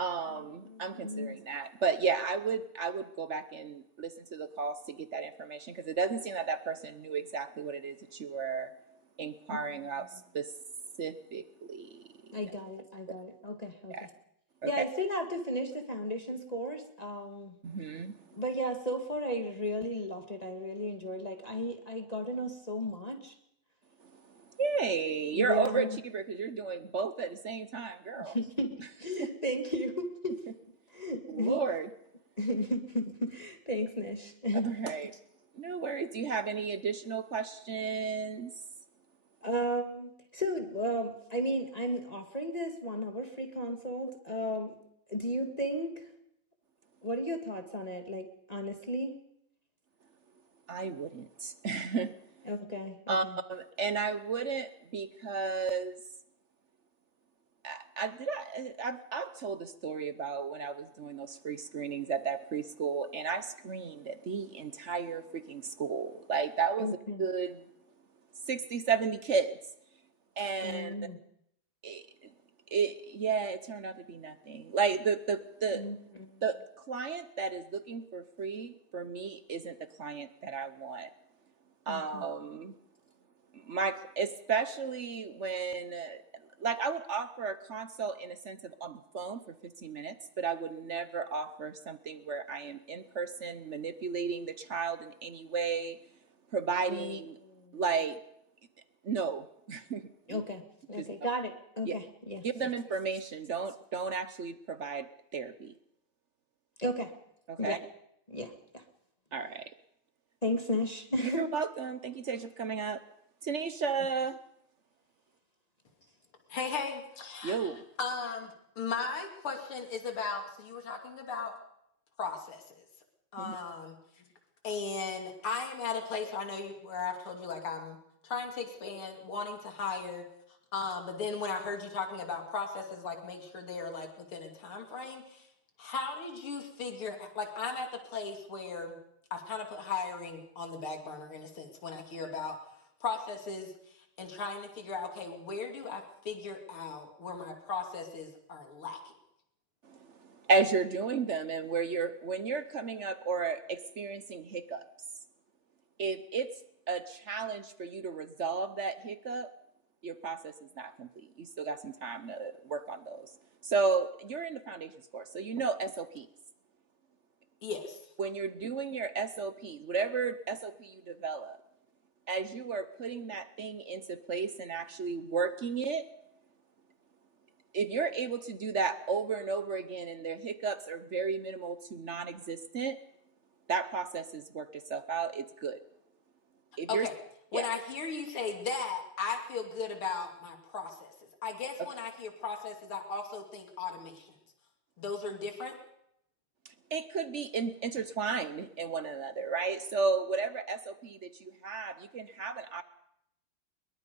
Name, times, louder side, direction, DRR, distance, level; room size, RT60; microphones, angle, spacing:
voice 1, 0.0-8.7 9.2-10.5 11.0-12.0 13.9-14.1 14.6-14.7 17.6-18.1 24.6-28.4 29.2-29.3 31.3-31.9 34.6-35.1 35.5-38.5 50.7-52.1 53.1-55.9 57.6-66.9 67.2-67.6 68.5-69.6 70.4-70.9 71.8-72.3 72.7-75.8 76.4-76.6 76.9-81.1 81.9-82.7 83.5-86.2 86.6-96.0 96.5-97.4 97.7-98.2 99.0-100.0 100.3-100.4 101.0-101.1 101.9-102.0 102.4-105.7 107.5-107.8 109.3-109.7 111.4-113.0 113.4-114.4 117.4-117.8 123.4-123.6 149.9-154.8 156.0-156.5 156.9-159.5 160.0-161.1 161.4-163.3 163.6-166.3 168.2-171.6 172.3-176.1 177.7-183.0 183.7-185.8 186.8-187.1 187.5-187.7 196.9-202.8, right 5 dB, 55° right, 12 dB, 0.8 m, -33 dB
voice 2, 0.6-1.4 9.5-9.7 12.3-14.1 14.7-17.6 18.3-23.3 25.3-26.0 28.2-30.4 30.9-31.6 32.4-34.7 39.4-44.8 45.1-46.1 47.0-49.2 52.5-53.4 66.8-67.3 70.6-71.2 75.7-76.4 81.9-82.3 96.9-97.8 100.3-100.6 100.9-102.5 106.8-107.1 107.6-107.8 108.3-108.8 110.4-111.5, equal, 20° left, 4 dB, 1.8 m, -34 dB
voice 3, 116.5-117.7 118.0-121.6 122.2-122.6 123.3-124.2 124.6-128.0 128.2-130.2 130.7-135.5 135.8-139.0 139.3-142.6 143.0-149.0 167.6-168.0 186.9-187.1 187.5-191.1 191.4-194.3 195.0-195.8, left 5 dB, 75° left, 4 dB, 3.5 m, -37 dB
23.0 x 22.0 x 5.4 m, 0.75 s
omnidirectional pair, 2.4 m